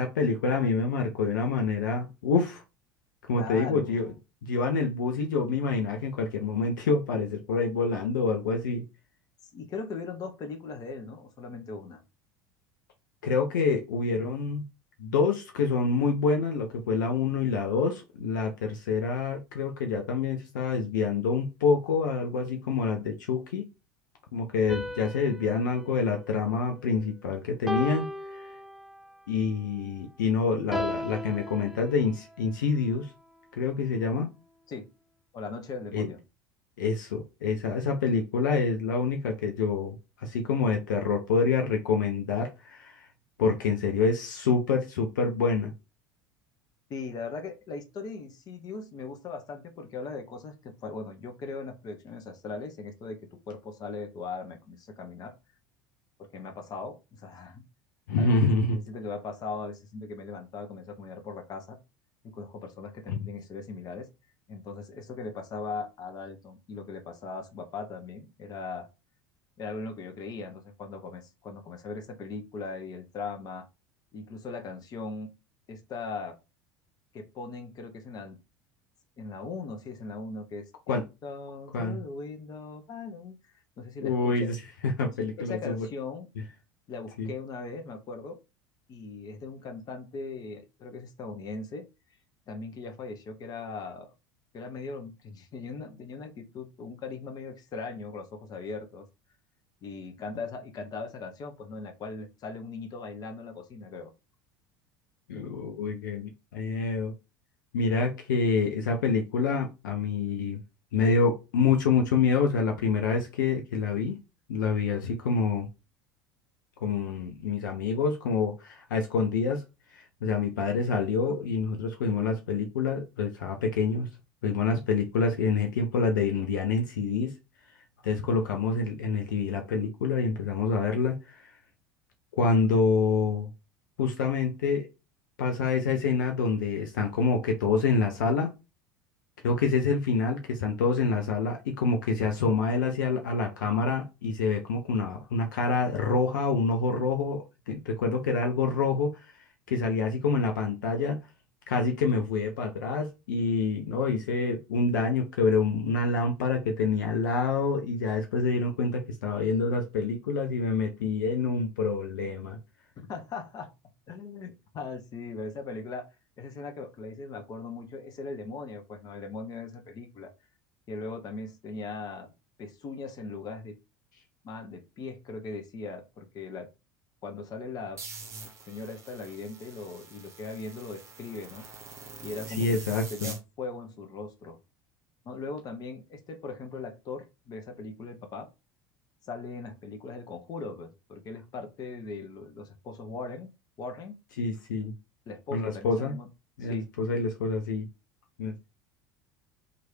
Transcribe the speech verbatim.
La película a mí me marcó de una manera, uff, como te digo, Claro. yo, yo iba en el bus y yo me imaginaba que en cualquier momento iba a aparecer por ahí volando o algo así. Y creo que vieron dos películas de él, ¿no? O solamente una. Creo que hubieron dos que son muy buenas, lo que fue la uno y la dos. La tercera creo que ya también se estaba desviando un poco, a algo así como las de Chucky, como que ya se desvían algo de la trama principal que tenían. Y, y no, la, la, la que me comentas de Ins- Insidious, creo que se llama. Sí. O La Noche del eh, Demonio. Eso, esa, esa película es la única que yo, así como de terror, podría recomendar, porque en serio es súper, súper buena. Sí, la verdad que la historia de Insidious me gusta bastante porque habla de cosas que, fue- bueno, yo creo en las proyecciones astrales, en esto de que tu cuerpo sale de tu alma y comienzas a caminar, porque me ha pasado, o sea, a veces siento que me ha pasado, a veces siento que me he levantado y comienzo a caminar por la casa y conozco personas que también tienen historias similares. Entonces, eso que le pasaba a Dalton y lo que le pasaba a su papá también era, era algo en lo que yo creía. Entonces, cuando comencé, cuando comencé a ver esta película y el trama, incluso la canción, esta que ponen, creo que es en la, en la uno, sí, es en la uno que es ¿Cuál? Tiptoe through ¿Cuál? the window, balloon. No sé si la Uy, escuchas. la Sí, película esa es súper. canción la busqué Sí. una vez, me acuerdo, y es de un cantante, creo que es estadounidense, también que ya falleció, que era, que era medio, tenía una, tenía una actitud, un carisma medio extraño, con los ojos abiertos, y, canta esa, y cantaba esa canción, pues, ¿no? En la cual sale un niñito bailando en la cocina, creo. Uy, qué miedo. Mira que esa película a mí me dio mucho, mucho miedo. O sea, la primera vez que, que la vi, la vi así como con mis amigos, como a escondidas. O sea, mi padre salió y nosotros cogimos las películas, pues estaba pequeños, cogimos las películas y en ese tiempo las vendían en C Ds. Entonces colocamos el- en el T V la película y empezamos a verla. Cuando justamente pasa esa escena donde están como que todos en la sala, creo que ese es el final, que están todos en la sala y como que se asoma él hacia la, a la cámara y se ve como que una, una cara roja, un ojo rojo, que- recuerdo que era algo rojo que salía así como en la pantalla, casi que me fui de para atrás y no, hice un daño, quebré un- una lámpara que tenía al lado y ya después se dieron cuenta que estaba viendo las películas y me metí en un problema. Ah, sí, pero esa película, esa escena que, que le dices, me acuerdo mucho, ese era el demonio, pues, ¿no? El demonio de esa película. Y luego también tenía pezuñas en lugar de, ma- de pies, creo que decía, porque la, cuando sale la señora esta, la vidente, lo, y lo queda viendo, lo describe, ¿no? Y era como Sí, si exacto. tenía fuego en su rostro, ¿no? Luego también, este, por ejemplo, el actor de esa película, el papá, sale en las películas del Conjuro, pues, porque él es parte de lo- los esposos Warren, Warren, Sí, sí. la Con la esposa también sale, esposa, ¿no? la Sí, esposa y la esposa, sí.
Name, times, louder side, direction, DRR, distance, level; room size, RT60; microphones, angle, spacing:
voice 1, 0.0-2.6 3.3-4.1 4.4-8.8 13.2-14.6 15.0-23.7 24.3-28.1 28.4-28.5 29.3-33.1 33.6-34.3 35.9-36.1 36.8-43.1 43.4-45.7 58.1-58.8 63.1-63.3 80.9-81.0 81.7-82.0 84.0-84.6 85.0-85.9 87.2-87.3 105.3-107.1 107.7-110.6 110.9-114.2 114.5-115.7 116.8-119.6 119.9-124.1 124.4-127.3 128.0-131.5 132.4-133.5 134.0-134.9 135.4-138.5 139.4-149.1 149.7-151.2 151.7-162.6 182.6-183.3 194.4-194.9 195.5-196.1 196.6-197.9 198.4-198.7, left 4 dB, 65° left, 4 dB, 0.6 m, -27 dB
voice 2, 3.4-4.1 9.5-12.0 34.7-34.9 35.3-36.2 46.9-55.3 56.2-57.6 58.2-61.8 62.2-64.1 64.5-68.9 69.6-73.7 74.1-75.3 75.7-76.4 77.1-78.4 79.2-83.4 83.8-84.5 85.2-86.3 86.9-88.4 88.9-91.9 92.5-94.1 94.5-99.1 99.8-104.1 163.0-163.7 164.1-166.1 166.4-170.3 170.9-172.3 172.6-173.8 174.4-176.7 177.2-178.0 178.7-181.6 182.2-182.8 183.1-184.6 185.2-188.5 189.2-193.5 193.8-194.1 195.3-196.3 196.6-196.9 198.4-198.6, left 4 dB, 35° left, 5 dB, 0.9 m, -39 dB
sound 1, 24.7-27.1 27.7-29.1 30.7-32.4, equal, ahead, 0.3 m, -36 dB
sound 2, 178.0-183.4, right 3 dB, 25° right, 0.9 m, -44 dB
3.1 x 2.6 x 4.4 m, 0.26 s
figure-of-eight pair, 70°, 11 cm